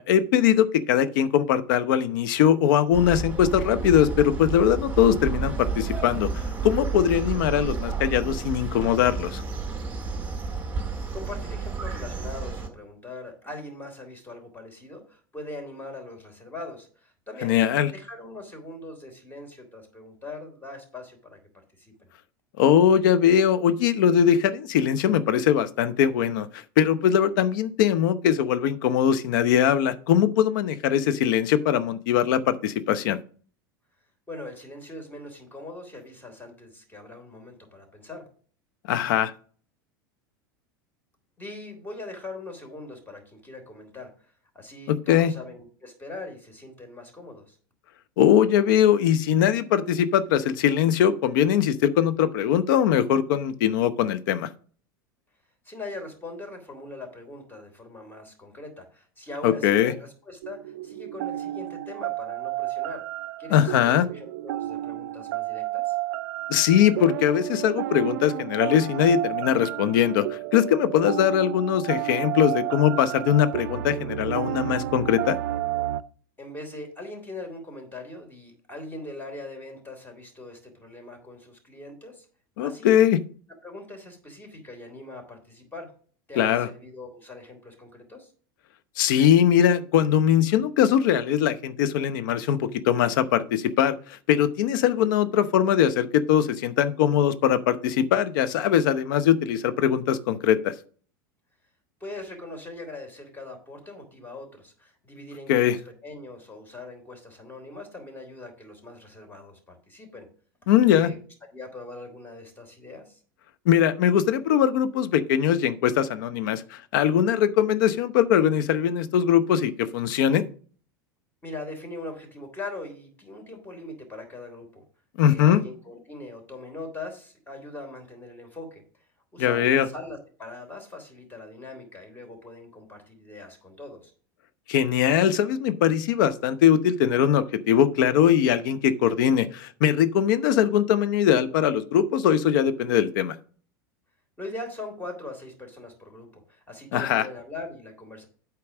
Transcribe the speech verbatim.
He pedido que cada quien comparta algo al inicio o hago unas encuestas rápidas, pero pues la verdad no todos terminan participando. ¿Cómo podría animar a los más callados sin incomodarlos? Compartir ejemplos relacionados o preguntar, ¿alguien más ha visto algo parecido? Puede animar a los reservados. También Genial. dejar unos segundos de silencio tras preguntar da espacio para que participen. Oh, ya veo. Oye, lo de dejar en silencio me parece bastante bueno, pero pues la verdad también temo que se vuelva incómodo si nadie habla. ¿Cómo puedo manejar ese silencio para motivar la participación? Bueno, el silencio es menos incómodo si avisas antes que habrá un momento para pensar. Ajá. Di, voy a dejar unos segundos para quien quiera comentar. Así Ok. todos saben qué esperar y se sienten más cómodos. Oh, ya veo. Y si nadie participa tras el silencio, ¿conviene insistir con otra pregunta o mejor continúo con el tema? Si nadie responde, reformula la pregunta de forma más concreta. Si aún Ok. así no hay respuesta, sigue con el siguiente tema para no presionar. ¿Quieres Ajá. ejemplos de preguntas más directas? Sí, porque a veces hago preguntas generales y nadie termina respondiendo. ¿Crees que me puedas dar algunos ejemplos de cómo pasar de una pregunta general a una más concreta? En vez de ¿alguien tiene algún comentario? Di ¿alguien del área de ventas ha visto este problema con sus clientes? Ok, Así, la pregunta es específica y anima a participar. ¿Te ha claro. servido usar ejemplos concretos? Sí, mira, cuando menciono casos reales, la gente suele animarse un poquito más a participar, pero ¿tienes alguna otra forma de hacer que todos se sientan cómodos para participar? Ya sabes, además de utilizar preguntas concretas. Puedes reconocer y agradecer cada aporte motiva a otros. Dividir en Ok, grupos pequeños o usar encuestas anónimas también ayuda a que los más reservados participen. mm, ya. ¿Te gustaría probar alguna de estas ideas? Mira, me gustaría probar grupos pequeños y encuestas anónimas. ¿Alguna recomendación para organizar bien estos grupos y que funcione? Mira, define un objetivo claro y tiene un tiempo límite para cada grupo. Que Ujú, alguien coordine o tome notas ayuda a mantener el enfoque. ya Usar veo. salas separadas facilita la dinámica y luego pueden compartir ideas con todos. Genial, ¿sabes? Me parece bastante útil tener un objetivo claro y alguien que coordine. ¿Me recomiendas algún tamaño ideal para los grupos o eso ya depende del tema? Lo ideal son cuatro a seis personas por grupo, así todos pueden Ajá. hablar y la conversación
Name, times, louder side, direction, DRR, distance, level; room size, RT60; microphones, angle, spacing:
voice 1, 0.0-6.3 6.6-9.4 17.4-17.9 22.6-33.2 38.9-39.3 44.9-45.3 48.2-54.5 59.4-59.9 63.5-64.1 66.5-75.4 82.6-83.2 86.4-86.7 89.0-100.7 105.5-105.8 110.7-111.1 113.7-120.4 125.2-125.7 129.4-129.9 134.7-143.3 146.9-147.3, left 9 dB, 65° left, 13 dB, 0.8 m, -21 dB
Сity in the morning - downtown area, 2.9-12.7, right 5 dB, 15° right, 2.9 m, -31 dB
voice 2, 11.1-17.6 17.9-21.4 21.7-22.1 34.3-38.2 41.4-47.6 55.6-63.1 63.4-65.9 76.4-82.3 82.6-82.9 83.6-85.9 86.3-88.3 102.0-110.3 110.9-111.2 111.5-113.2 121.4-124.8 125.2-128.8 129.3-134.1 144.4-148.3, left 2 dB, 15° left, 4 dB, 3.3 m, -41 dB
sound 1, 60.4-76.0, right 14 dB, 65° right, 0.4 m, -31 dB
8.6 x 4.6 x 6.0 m, 0.43 s
hypercardioid pair, 85°, 12 cm